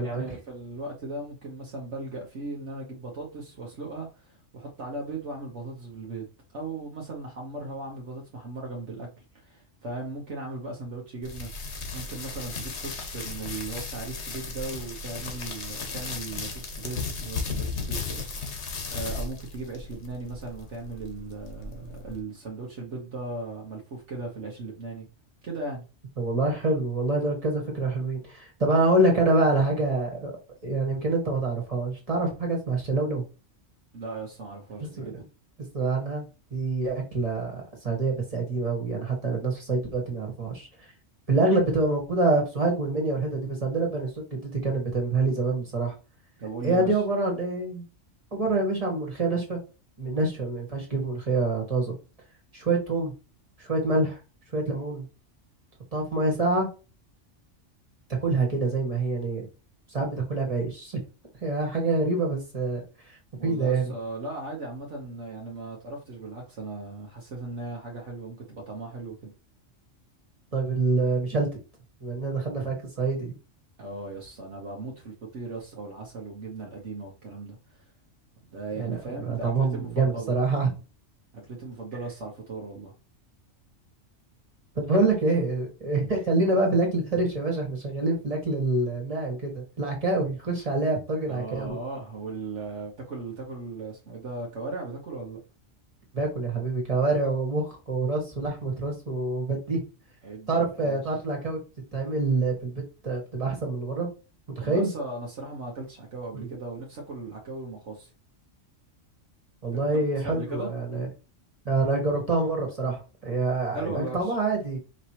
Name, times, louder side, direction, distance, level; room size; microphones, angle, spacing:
voice 1, 0.0-6.3 6.5-11.5 11.9-25.1 25.4-25.8 33.9-35.2 46.4-47.0 63.4-69.3 73.8-77.9 78.5-80.3 81.4-82.9 91.2-95.4 100.2-101.2 104.6-108.1 109.7-109.8 110.2-110.7 113.7-114.4, right 3 dB, 65° right, 1.3 m, -37 dB
Rustling bubblewrap, 11.2-22.2, left 4 dB, 65° left, 1.3 m, -35 dB
voice 2, 26.2-30.3 30.6-33.2 35.0-35.1 35.7-36.2 36.5-40.7 41.3-45.9 46.6-47.8 48.3-49.6 50.0-51.9 52.5-53.1 53.6-54.2 54.5-55.0 55.9-56.7 58.2-59.5 59.9-61.0 61.4-62.8 63.4-63.9 70.5-71.5 72.0-73.3 78.8-80.7 84.7-91.7 96.1-99.8 100.5-101.6 101.9-104.1 104.6-104.9 106.3-106.5 109.6-111.1 111.6-114.8, right 2 dB, 30° right, 1.6 m, -26 dB
5.1 x 3.1 x 2.8 m
omnidirectional pair, 1.3 m